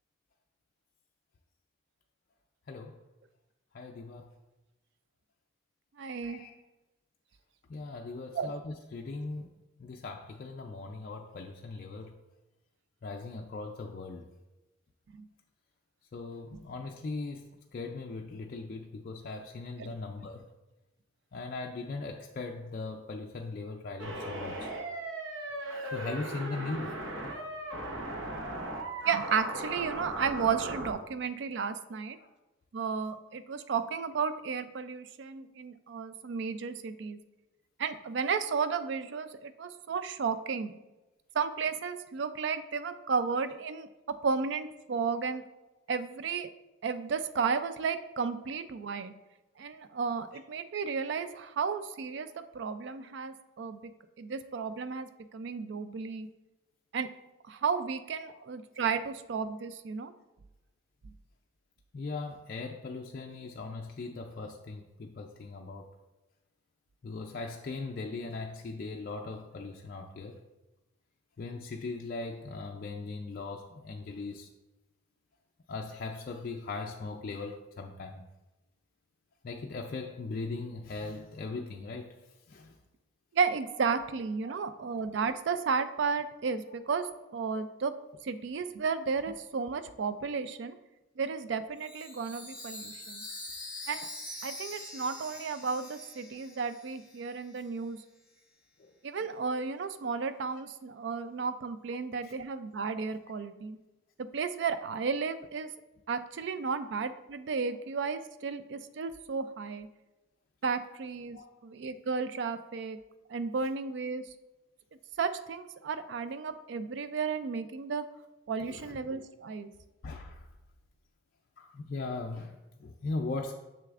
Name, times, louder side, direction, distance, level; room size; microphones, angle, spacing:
voice 1, 3.7-4.3 6.2-6.5 7.7-9.5 9.8-12.1 13.0-14.3 16.1-17.4 17.7-20.5 21.3-24.7 25.9-27.3 32.2-32.3 58.2-58.4 61.9-65.9 67.0-70.4 71.4-74.5 75.7-78.2 79.4-82.2 82.5-82.7 84.4-84.5 102.2-102.3 111.3-111.5 118.7-119.0 120.0-120.5 121.6-123.5, left 3 dB, 45° left, 0.3 m, -39 dB
voice 2, 6.0-6.4 8.3-8.5 15.2-15.3 19.8-19.9 29.0-32.2 32.7-37.2 37.8-40.7 41.3-45.4 45.9-46.5 46.8-49.1 49.6-53.9 54.2-56.3 56.9-57.1 57.5-60.1 83.3-87.9 88.2-90.8 91.2-93.2 93.9-94.1 94.4-98.0 99.0-103.8 104.2-105.7 106.1-109.9 110.6-113.0 113.3-114.3 115.2-118.0 118.5-119.7, right 5 dB, 60° right, 0.4 m, -33 dB
sound 1, 24.0-30.9, right 1 dB, 80° right, 0.8 m, -38 dB
Chime, 91.8-97.3, left 1 dB, 5° right, 1.2 m, -44 dB
6.8 x 6.4 x 2.4 m
head